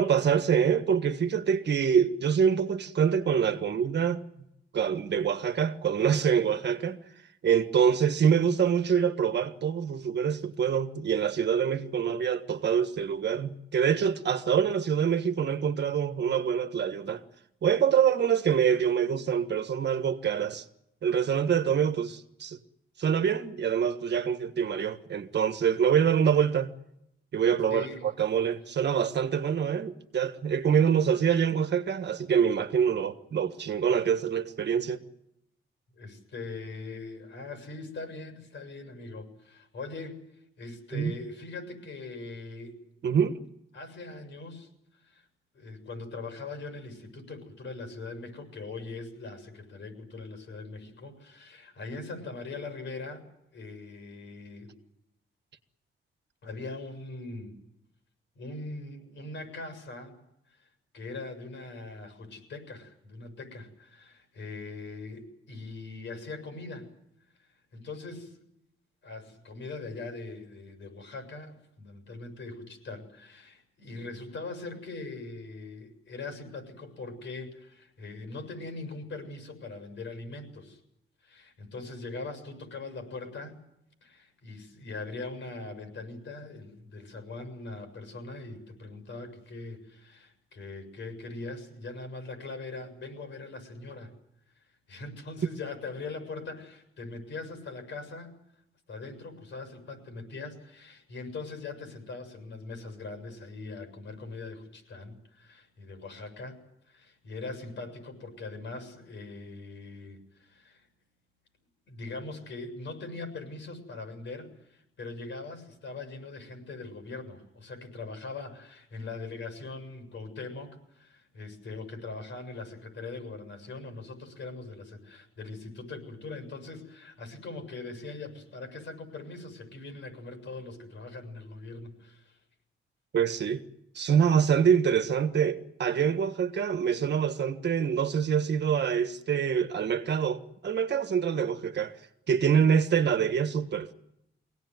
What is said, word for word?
pasarse, ¿eh? Porque fíjate que yo soy un poco chocante con la comida ca- de Oaxaca, cuando nací en Oaxaca. Entonces, sí me gusta mucho ir a probar todos los lugares que puedo. Y en la Ciudad de México no había topado este lugar. Que de hecho, hasta ahora en la Ciudad de México no he encontrado una buena tlayuda. O he encontrado algunas que medio me gustan, pero son algo caras. El restaurante de tu amigo, pues, su- suena bien. Y además, pues ya confío en ti, Mario. Entonces, me voy a dar una vuelta. Y voy a probar el Sí. guacamole. Suena bastante bueno, ¿eh? Ya he comido unos así allá en Oaxaca, así que me imagino lo, lo chingona que va a ser la experiencia. Este, ah, sí, está bien, está bien, amigo. Oye, este, fíjate que Ujú. hace años, eh, cuando trabajaba yo en el Instituto de Cultura de la Ciudad de México, que hoy es la Secretaría de Cultura de la Ciudad de México, allá en Santa María la Ribera, eh, había un, un- una casa que era de una jochiteca, de una teca, eh, y hacía comida. Entonces, as- comida de allá de, de- de Oaxaca, fundamentalmente de Juchitán. Y resultaba ser que era simpático porque eh, no tenía ningún permiso para vender alimentos. Entonces llegabas tú, tocabas la puerta y, y abría una ventanita el- del zaguán una persona y te preguntaba que qué que, que querías. Y ya nada más la clave era, vengo a ver a la señora. Y entonces ya te abría la puerta, te metías hasta la casa, hasta adentro, cruzabas el patio, te metías y entonces ya te sentabas en unas mesas grandes ahí a comer comida de Juchitán y de Oaxaca. Y era simpático porque además, eh, digamos que no tenía permisos para vender, pero llegabas y estaba lleno de gente del gobierno, o sea que trabajaba en la delegación Cuauhtémoc, este, o que trabajaban en la Secretaría de Gobernación, o nosotros que éramos de la, del Instituto de Cultura. Entonces, así como que decía ya, pues ¿para qué saco permisos si aquí vienen a comer todos los que trabajan en el gobierno? Pues sí, suena bastante interesante. Allá en Oaxaca me suena bastante, no sé si has ido a este, al mercado, al mercado central de Oaxaca, que tienen esta heladería súper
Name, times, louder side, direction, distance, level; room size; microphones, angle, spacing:
voice 1, 0.0-4.2 4.7-7.0 7.4-17.2 17.6-20.6 21.0-22.6 23.0-26.7 27.3-27.9 28.2-35.0 40.9-41.1 43.0-43.4 133.1-133.6 133.9-141.9 142.3-143.9, right 7 dB, 55° right, 1.6 m, -25 dB
voice 2, 27.7-28.1 35.9-40.2 40.6-42.8 43.7-44.7 45.1-45.2 45.5-53.2 53.5-54.7 56.4-57.5 58.4-60.2 60.5-60.6 60.9-66.9 67.7-68.4 69.0-80.8 81.2-83.6 84.0-94.1 94.9-98.4 98.9-106.6 106.9-110.9 111.9-132.4, left 3 dB, 65° left, 7.0 m, -41 dB
25.0 x 18.0 x 9.5 m
wide cardioid pair, 160°, 21 cm